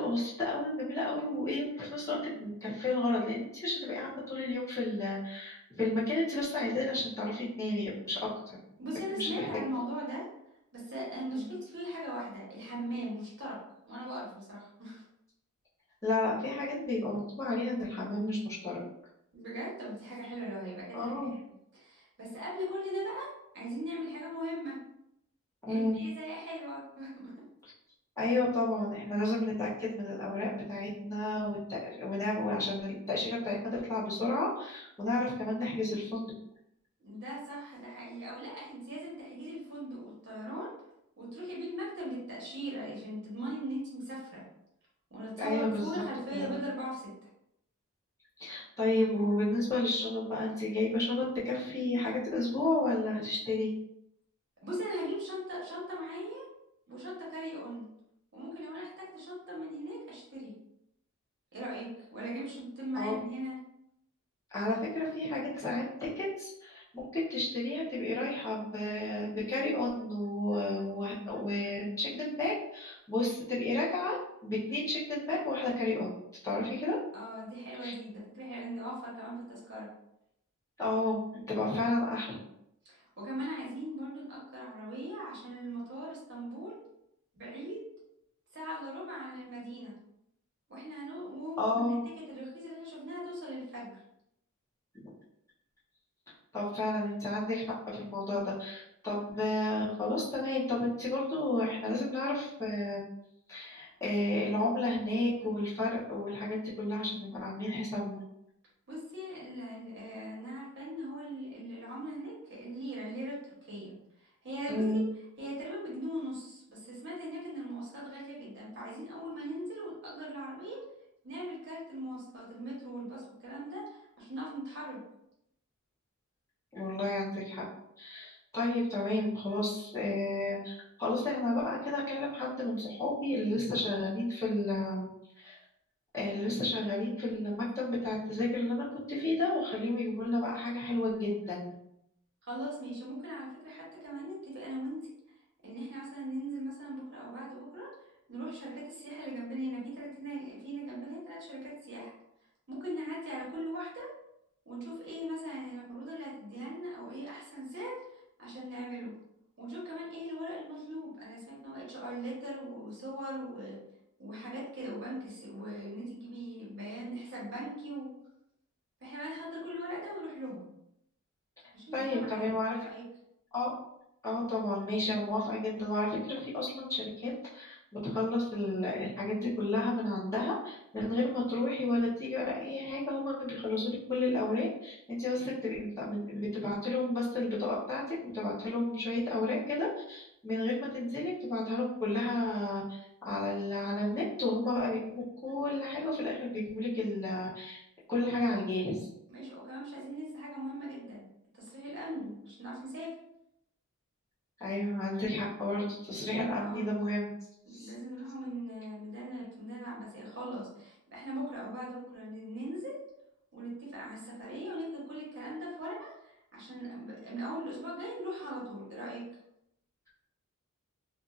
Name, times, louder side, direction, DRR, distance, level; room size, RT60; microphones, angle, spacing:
voice 1, 0.0-8.2 8.5-8.6 9.1-9.5 11.3-11.5 16.0-18.8 20.9-21.3 25.7-26.0 28.2-36.3 45.4-45.9 46.3-46.5 48.4-53.7 62.9-63.2 64.5-74.2 74.4-77.0 77.8-77.9 80.8-81.2 81.5-82.4 91.6-92.0 96.5-103.0 103.5-108.2 114.7-115.0 126.7-127.6 128.0-135.1 135.4-135.6 136.1-141.7 171.9-172.8 173.5-173.7 174.2-193.0 193.2-197.8 198.1-199.1 202.2-202.3 204.6-207.3 207.7-207.9, left 2 dB, 15° left, -8 dB, 0.9 m, -32 dB
voice 2, 8.8-10.2 10.7-13.6 13.8-15.0 19.3-21.4 21.7-24.8 25.7-27.4 37.0-40.7 41.2-44.4 45.1-47.1 54.6-56.5 56.9-57.8 58.3-60.5 61.5-63.6 77.1-79.9 82.8-86.8 87.3-87.8 88.5-89.9 90.7-94.0 108.9-113.9 114.4-114.8 115.4-120.8 121.2-125.0 142.4-145.1 145.6-147.9 148.3-152.1 152.7-154.1 154.7-159.1 159.6-163.8 164.2-168.1 169.0-170.7 171.7-173.0 199.3-201.3 201.5-203.1 206.2-206.9 207.7-213.0 213.5-219.2, equal, 55° right, -5 dB, 1.1 m, -40 dB
2.6 x 2.5 x 2.4 m, 0.78 s
head